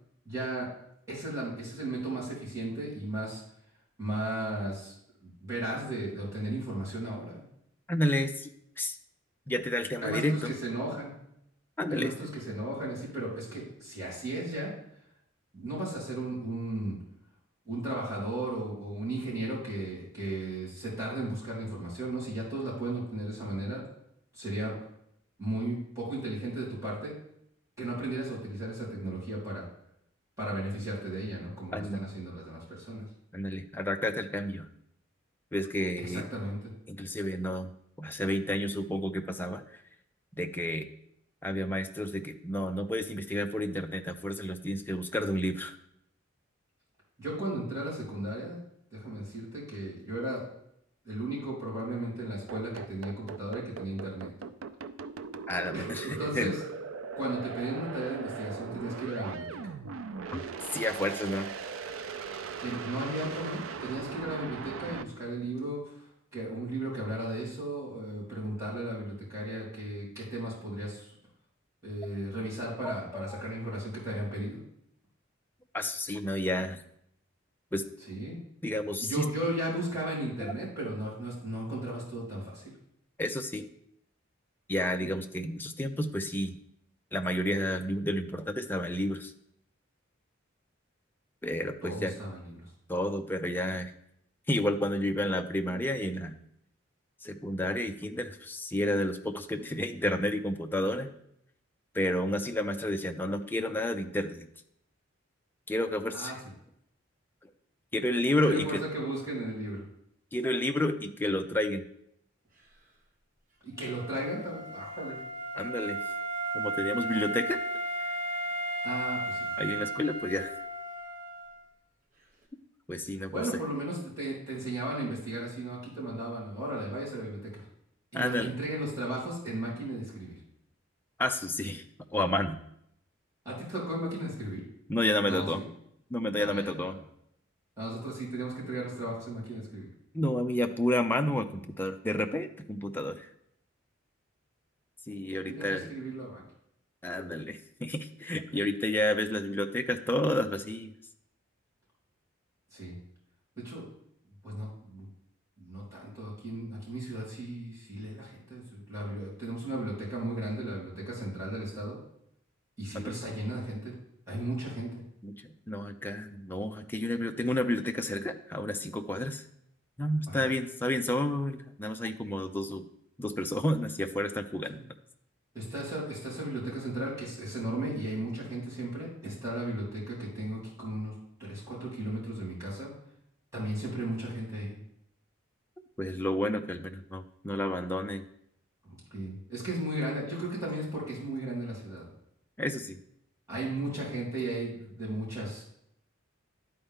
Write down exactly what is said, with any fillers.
ya esa es la- ese es el método más eficiente y más, más veraz de, de obtener información ahora. Ándale, sí, pues, ya te da el tema Hay maestros que directo. se enojan, hay Ándale, maestros que se enojan así, pero es que si así es ya, no vas a ser un, un- un trabajador o, o un ingeniero que, que se tarde en buscar la información, ¿no? Si ya todos la pueden obtener de esa manera, sería muy poco inteligente de tu parte que no aprendieras a utilizar esa tecnología para, para beneficiarte de ella, ¿no? Como lo están ándale, haciendo las demás personas. ándale, adaptarte al cambio. Ves que Exactamente. inclusive no, hace veinte años supongo que pasaba, de que había maestros de que no, no puedes investigar por internet, a fuerza los tienes que buscar de un libro. Yo cuando entré a la secundaria, déjame decirte que yo era el único probablemente en la escuela que tenía computadora y que tenía internet. Ah, la madre. Entonces, cuando te pedían una tarea de investigación, tenías que ir a la biblioteca. Sí, a fuerza, ¿no? Y no había otra, ¿no? Tenías que ir a la biblioteca y buscar el libro, que, un libro que hablara de eso, eh, preguntarle a la bibliotecaria qué, qué temas podrías eh, revisar para, para sacar la información que te habían pedido. Ah, sí, no, ya, pues, Sí. digamos, Y yo, sí, yo ya buscaba en internet, pero no, no, no encontrabas todo tan fácil. eso sí, ya digamos que en esos tiempos, pues sí, la mayoría de lo importante estaba en libros, pero pues Todo ya estaba en libros. todo, pero ya, igual cuando yo iba en la primaria y en la secundaria y kinder, pues sí era de los pocos que tenía internet y computadora, pero aún así la maestra decía, no, no quiero nada de internet, quiero que fuerza, Ah, sí. quiero el libro Quiere y fuerza que que, busquen en el libro. quiero el libro y que lo traigan. Y que lo traigan tan... Ájale. Ándale, como teníamos biblioteca Ah, pues sí. ahí en la escuela, pues ya, pues sí, no, pues Bueno, por lo menos te, te enseñaban a investigar así, ¿no? Aquí te mandaban, órale, vayas a la biblioteca. Y, y ándale, entreguen los trabajos en máquina de escribir. ah, su- sí, o a mano. ¿A ti te tocó en máquina de escribir? No, ya no me No, sí. tocó, no, me, ya no Ah, me ya no. tocó. A nosotros sí teníamos que entregar los trabajos en máquina de escribir. No, a mí ya pura mano o a computador, de repente computador. Sí, Yo tenía ahorita, que escribirlo a máquina. ándale. Y ahorita ya ves las bibliotecas todas vacías. Sí. De hecho, pues no, no tanto. Aquí en, aquí en mi ciudad sí, sí lee la gente. La bibli- tenemos una biblioteca muy grande, la Biblioteca Central del Estado, y siempre ¿Cuántas? está llena de gente. Hay mucha gente. Muchas. No, acá, no, aquí hay una biblioteca, tengo una biblioteca cerca, a unas cinco cuadras. No, está Ajá. bien, está bien solo. Nada más hay como dos, dos personas y afuera están Sí. jugando. Está esa, está esa biblioteca central que es, es enorme y hay mucha gente siempre. Está la biblioteca que tengo aquí como unos tres cuatro kilómetros de mi casa. También siempre hay mucha gente ahí. Pues lo bueno que al menos no, no la abandonen. Sí. Es que es muy grande. Yo creo que también es porque es muy grande la ciudad. Eso sí, Hay mucha gente y hay de muchas,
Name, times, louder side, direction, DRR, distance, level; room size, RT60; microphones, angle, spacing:
voice 1, 0.2-0.7 1.1-3.4 4.0-5.0 5.2-7.4 10.0-11.1 11.9-14.7 15.5-16.9 17.6-23.8 24.3-24.7 25.4-27.1 27.8-29.6 30.4-33.0 36.0-36.6 47.2-48.6 48.9-50.4 51.0-54.3 55.7-56.6 57.2-59.4 62.6-71.1 71.8-74.6 78.1-78.4 79.0-82.7 91.8-92.7 106.1-106.3 108.5-109.8 113.6-115.2 118.8-119.5 123.3-127.6 128.1-130.4 133.4-134.6 135.2-135.7 136.3-136.9 137.8-139.9 145.5-146.4 152.7-153.0 153.6-153.8 154.4-155.1 155.6-158.6 158.9-162.0 162.8-163.9 164.3-164.9 170.3-170.5 174.7-174.8 175.5-181.1 181.4-182.9 183.5-184.8 189.1-192.1 193.5-195.6, right 1 dB, 15° right, -7 dB, 3.3 m, -35 dB
voice 2, 7.9-8.5 8.8-9.0 9.5-10.6 11.8-12.1 31.7-32.1 33.3-34.7 35.5-36.3 36.9-37.7 38.0-39.6 40.4-40.9 41.4-45.7 55.5-56.5 60.3-60.4 60.7-61.5 72.8-73.4 75.7-76.8 77.7-77.8 78.6-79.3 80.4-80.5 83.2-83.7 84.7-86.5 87.1-89.3 91.4-92.2 92.9-93.9 94.5-96.4 97.2-101.1 101.9-104.5 105.7-106.3 107.9-108.8 110.3-111.8 115.5-116.0 116.5-117.6 119.6-120.5 122.9-123.3 128.1-128.5 131.2-131.8 132.1-132.6 134.9-135.6 136.1-137.0 140.1-143.3 145.1-145.9 147.0-150.9 162.9-163.1 165.2-169.4 170.0-172.9 173.2-174.8 186.0-188.2 192.6-193.0, left 1 dB, 10° left, 6 dB, 0.5 m, -31 dB
kick mega warp, 52.5-65.0, right 6 dB, 90° right, 0.4 m, -39 dB
Wind instrument woodwind instrument, 113.8-121.6, right 1 dB, 45° right, 1.2 m, -34 dB
11.5 x 4.4 x 3.6 m, 0.73 s
head